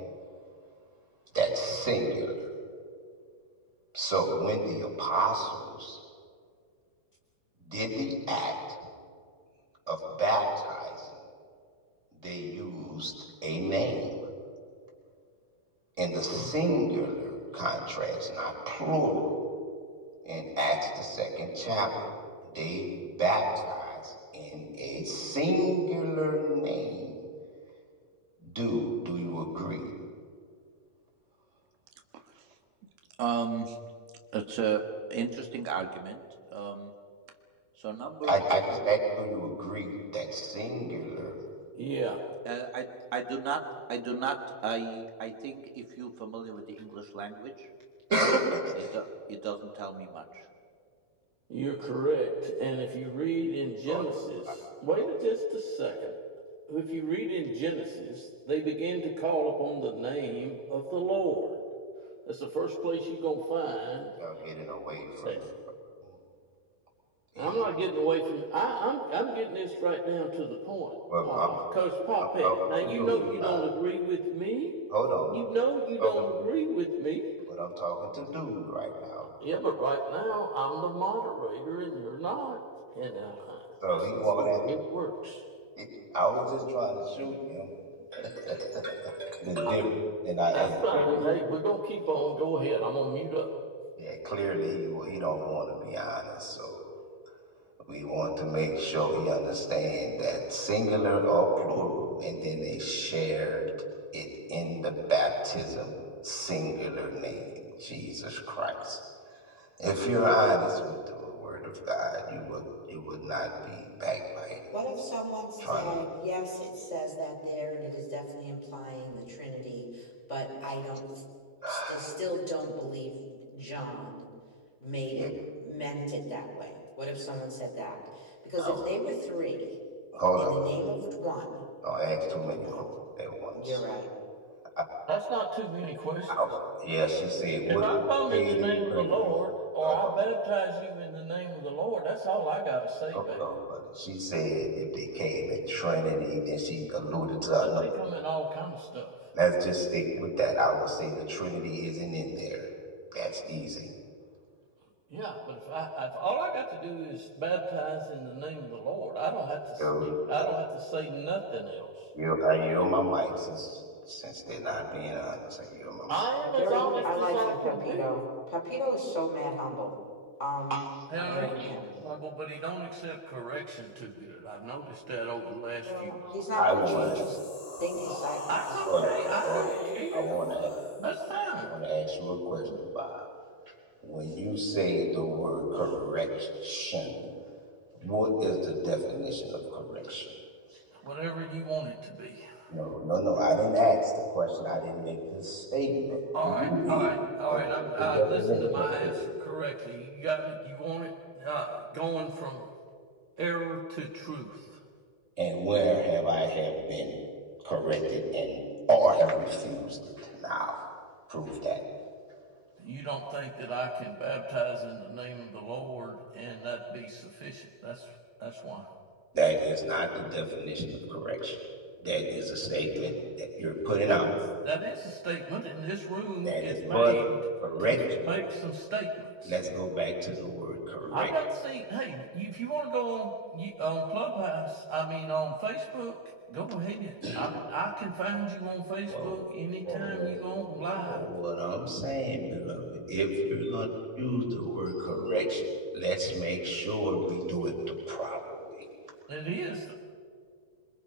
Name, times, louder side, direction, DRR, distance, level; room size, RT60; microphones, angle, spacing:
voice 1, 1.3-2.5 3.9-6.0 7.6-8.8 9.9-11.1 12.2-13.1 13.4-14.2 16.0-19.3 20.2-21.9 22.5-27.1 28.4-29.8 38.3-41.4 48.1-49.0 53.9-54.0 54.9-55.0 64.2-65.4 67.3-67.5 71.1-71.5 72.4-72.5 72.8-73.1 73.4-73.6 74.9-75.3 76.0-76.1 77.6-79.3 83.8-84.6 85.8-85.9 86.1-87.7 88.1-89.9 90.2-91.1 94.0-96.8 97.9-103.7 104.1-105.9 106.2-107.4 107.8-109.0 109.5-112.6 112.9-114.6 115.6-115.9 121.6-122.1 125.2-125.3 128.6-128.8 130.1-130.5 131.8-132.8 133.2-133.8 136.4-137.8 138.3-138.5 138.9-139.1 139.8-139.9 143.1-147.8 149.3-152.7 153.1-153.9 159.8-160.0 160.4-160.5 162.1-163.8 164.1-166.1 176.6-177.1 178.9-179.2 179.4-179.6 180.1-180.7 181.7-183.3 184.0-187.3 188.0-190.3 190.7-190.8 192.7-197.0 197.5-197.6 198.0-199.1 205.4-207.2 207.6-208.6 208.9-210.8 211.3-211.8 219.3-221.6 222.0-224.2 226.4-227.1 227.6-228.3 229.4-231.3 237.2-237.5 239.1-239.3 239.8-240.4 240.7-243.9 244.1-245.6 245.9-248.6, right 2 dB, 20° right, -1 dB, 5.0 m, -30 dB
voice 2, 32.1-32.4 33.2-33.8 34.3-34.9 35.1-36.2 36.5-36.9 37.8-38.3 42.5-43.6 43.9-44.4 44.6-47.7 48.8-50.5, right 6 dB, 80° right, 5 dB, 3.6 m, -34 dB
voice 3, 41.8-42.2 51.5-56.2 56.7-61.5 62.3-64.4 65.2-65.4 67.4-70.9 71.2-74.7 75.3-77.3 79.4-82.6 82.9-84.1 84.4-85.4 87.3-87.4 89.6-89.7 90.5-93.5 135.1-136.3 137.6-143.4 147.7-149.2 155.1-162.1 166.1-168.0 170.7-171.7 172.0-176.4 178.5-180.3 181.0-181.7 191.0-192.7 196.3-202.6 203.4-204.7 212.8-218.9 224.1-224.4 224.6-227.3 227.8-228.0 228.3-229.6 231.1-236.2 236.5-241.3 243.7-243.9 249.3-249.9, right 4 dB, 50° right, 0 dB, 1.7 m, -32 dB
voice 4, 114.7-121.2 121.7-123.1 123.5-124.3 124.8-125.3 125.6-129.7 130.4-131.6 132.6-132.9 133.5-134.1 166.4-168.2 168.5-170.0 170.4-170.8 171.2-171.9 175.9-177.4 177.8-178.8, equal, 15° left, -1 dB, 4.6 m, -34 dB
sound 1, 176.7-181.3, left 3 dB, 85° left, 5.1 m, -41 dB
27.0 x 25.5 x 5.6 m, 2.2 s
omnidirectional pair, 4.4 m